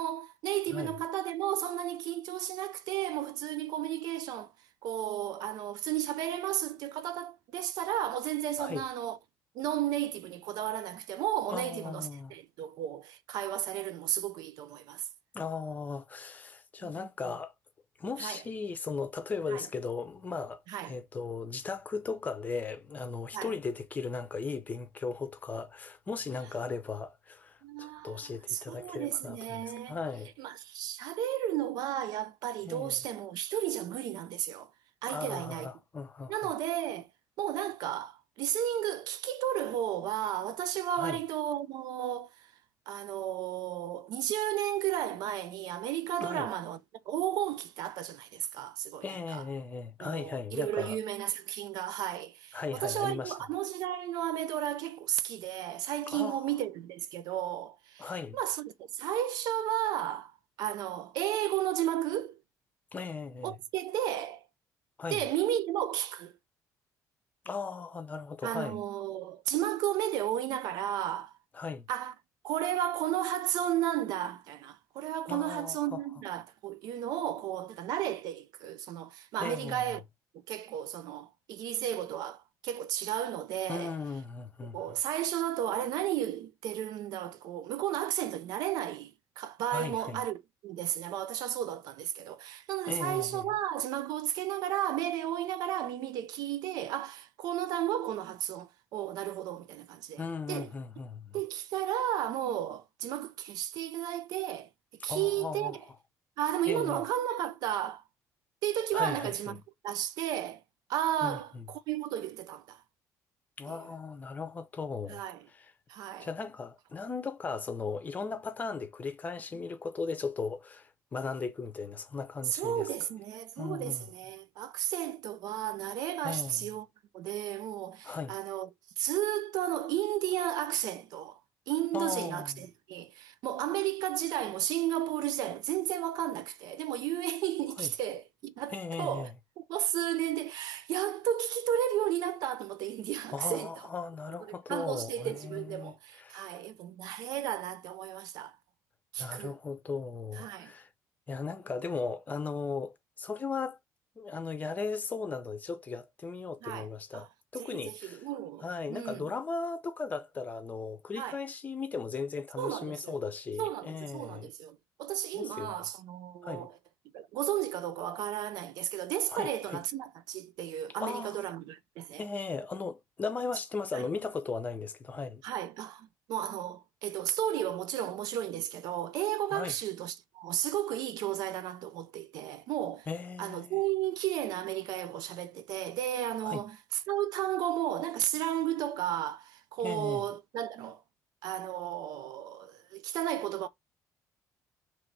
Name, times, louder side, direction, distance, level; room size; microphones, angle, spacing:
voice 1, 0.0-4.5 4.8-9.2 9.6-15.1 16.8-16.9 18.2-18.4 19.5-19.7 20.7-20.9 23.3-23.5 27.6-30.0 30.4-34.7 35.0-35.7 36.3-37.1 37.4-42.5 42.9-46.8 47.1-49.4 50.0-62.4 63.4-64.4 65.1-66.3 68.4-71.3 71.9-72.1 72.4-80.0 80.5-84.0 84.7-100.7 101.3-104.7 105.0-105.8 106.4-108.0 108.6-110.6 110.9-112.8 113.7-113.8 115.1-115.4 115.9-116.3 122.5-126.9 127.1-128.7 129.0-131.4 131.7-139.3 139.6-143.9 144.5-148.6 149.1-149.6 150.4-150.7 156.6-156.9 157.1-157.3 157.6-159.3 161.1-161.4 162.6-163.2 163.6-166.8 167.1-172.2 173.9-174.0 175.4-183.1 183.4-191.0 191.4-193.7, right 12 dB, 80° right, 0.4 m, -33 dB
voice 2, 11.5-12.3 15.3-17.5 18.0-30.3 32.7-33.0 35.1-36.3 41.0-41.2 46.2-46.5 49.0-51.0 52.5-53.3 56.1-56.4 58.0-58.4 62.9-63.6 65.0-65.2 67.5-68.8 71.5-71.9 75.3-76.0 79.4-80.0 83.7-84.8 89.7-90.2 92.8-93.4 100.2-101.4 105.1-105.8 106.7-107.0 108.9-109.6 111.2-111.7 113.6-115.2 115.5-115.7 116.2-122.9 123.6-124.1 126.2-126.7 128.0-128.3 131.9-132.6 137.8-137.9 138.7-139.3 143.3-146.6 149.2-150.9 151.3-153.8 154.2-157.3 157.5-158.2 158.6-164.5 165.3-165.7 166.4-166.7 169.3-169.8 171.0-171.4 172.2-175.4 179.5-179.7 183.1-183.8 186.4-186.6 189.8-190.3, left 4 dB, 25° left, 0.6 m, -37 dB
3.0 x 2.6 x 4.4 m
cardioid pair, 155°, 7 cm